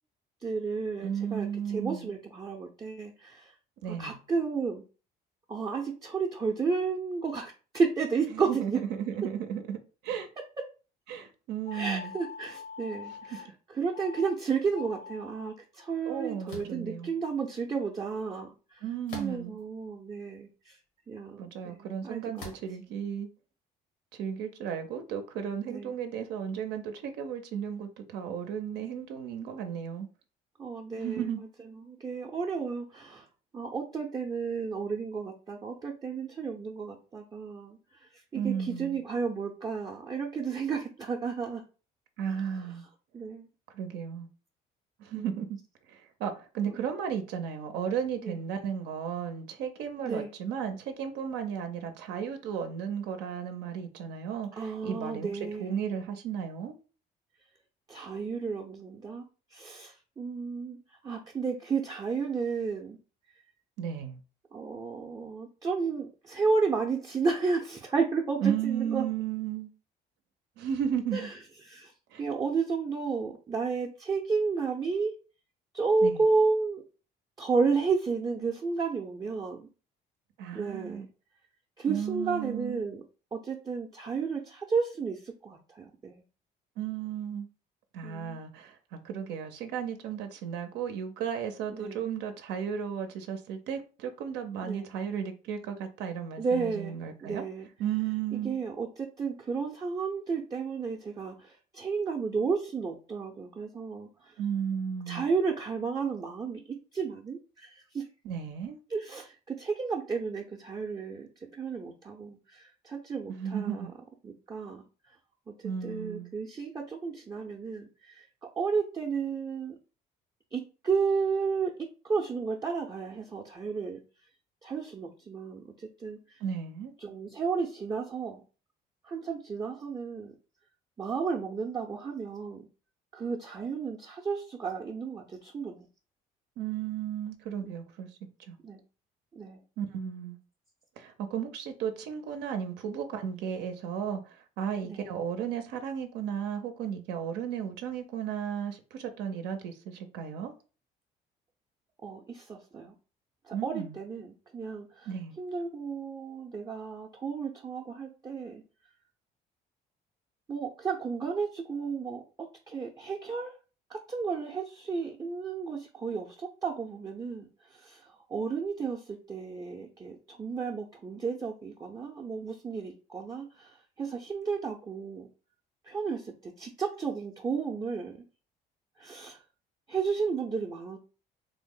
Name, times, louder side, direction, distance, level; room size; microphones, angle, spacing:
voice 1, 0.4-3.5 3.9-4.8 5.5-8.8 11.7-18.8 19.1-20.8 21.1-22.3 25.6-25.9 30.6-33.3 33.5-41.6 42.3-42.4 43.1-43.5 45.1-45.4 48.2-48.4 50.0-50.3 54.6-55.8 57.9-59.2 59.5-60.8 61.0-63.0 64.5-69.0 71.1-71.3 71.6-71.9 72.2-75.1 75.7-76.8 77.4-79.7 80.5-81.1 81.8-83.0 83.3-86.2 88.0-88.4 91.7-92.0 94.6-94.9 96.4-97.7 98.3-104.3 105.1-108.1 108.9-113.9 114.2-114.8 115.5-118.2 118.6-119.7 120.5-121.7 122.0-124.0 124.6-126.4 127.0-128.4 129.0-130.3 131.0-132.7 133.1-135.9 137.6-137.7 138.6-138.8 139.3-139.6 144.8-145.0 152.0-152.9 153.5-155.1 155.4-158.6 160.5-163.5 163.9-175.3 175.8-178.2 179.0-179.4 179.9-181.0, right 5 dB, 20° right, 0.4 m, -32 dB
voice 2, 1.0-2.1 3.8-4.1 8.3-9.8 10.0-10.3 11.1-12.1 16.1-17.1 18.8-19.5 21.4-23.3 24.1-30.1 31.0-31.4 38.3-39.0 42.2-42.9 43.7-44.3 45.0-45.5 45.9-55.3 55.6-56.8 63.8-64.2 68.4-69.7 70.6-71.3 72.1-72.2 76.0-76.2 80.4-81.1 81.9-82.8 86.8-87.5 87.9-97.4 97.8-98.6 104.4-105.2 108.2-108.8 113.3-113.9 115.6-116.3 126.4-126.9 136.6-138.1 138.5-138.6 139.8-140.4 141.0-150.5 153.5-154.0 155.1-155.4, right 8 dB, 85° right, 0.5 m, -34 dB
sound 1, 11.7-13.5 13.9-14.3 14.7-15.5, left 6 dB, 45° left, 0.5 m, -44 dB
sound 2, 16.5-16.8 19.1-19.6 20.3-20.4 22.4-22.8, left 3 dB, 90° left, 1.3 m, -44 dB
3.3 x 2.0 x 3.6 m
cardioid pair, 110°, 17 cm